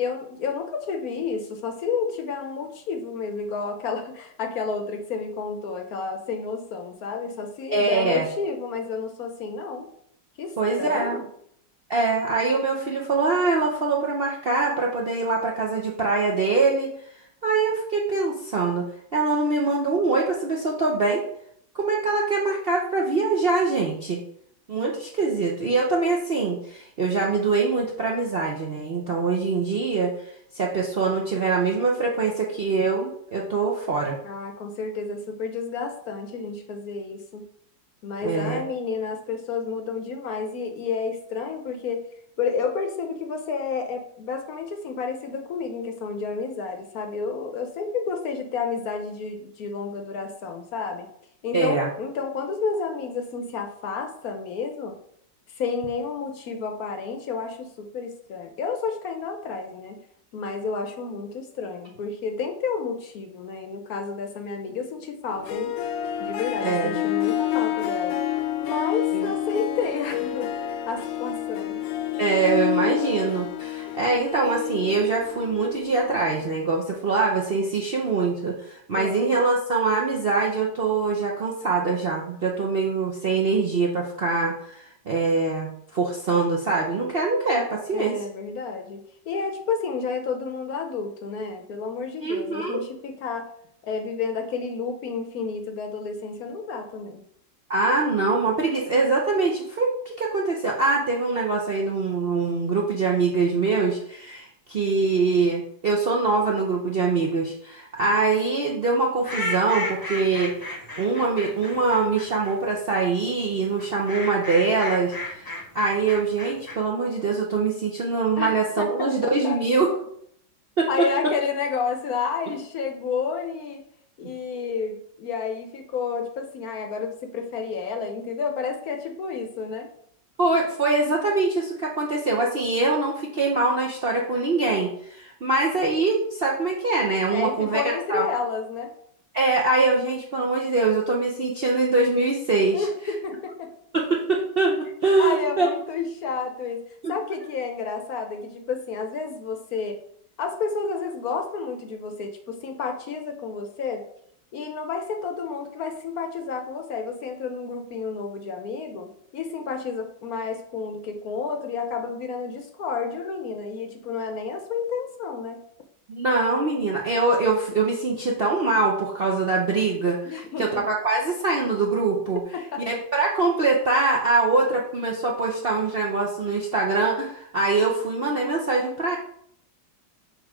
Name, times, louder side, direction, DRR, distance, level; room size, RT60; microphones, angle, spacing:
voice 1, 0.0-9.9 10.4-11.3 34.2-37.5 38.0-42.0 42.4-51.1 51.4-55.0 55.5-60.0 60.3-65.7 66.2-68.2 68.6-71.8 79.0-79.4 87.9-93.5 93.8-97.2 118.4-118.5 118.8-119.6 120.9-123.8 124.2-129.9 137.3-138.9 142.7-143.7 145.2-150.0 150.4-154.0 154.5-165.6 170.3-170.8 172.5-172.8, left 5 dB, 65° left, 5 dB, 1.0 m, -30 dB
voice 2, 7.7-8.3 10.6-11.2 11.9-16.9 17.4-18.8 19.1-21.2 21.7-24.2 24.7-34.2 38.2-38.6 51.5-51.9 66.6-67.0 69.1-69.3 72.2-88.1 92.2-92.8 97.7-119.9 120.8-120.9 130.4-138.3 139.3-142.8 143.9-145.7 147.0-147.1 166.1-172.4 172.9-179.2, right 3 dB, 55° right, -2 dB, 0.6 m, -23 dB
Harp, 65.3-76.5, left 12 dB, 85° left, 1.3 m, -29 dB
sound 1, 109.2-112.5 113.8-116.8, left 2 dB, 15° left, 0.9 m, -33 dB
6.6 x 3.1 x 4.8 m, 0.67 s
omnidirectional pair, 1.9 m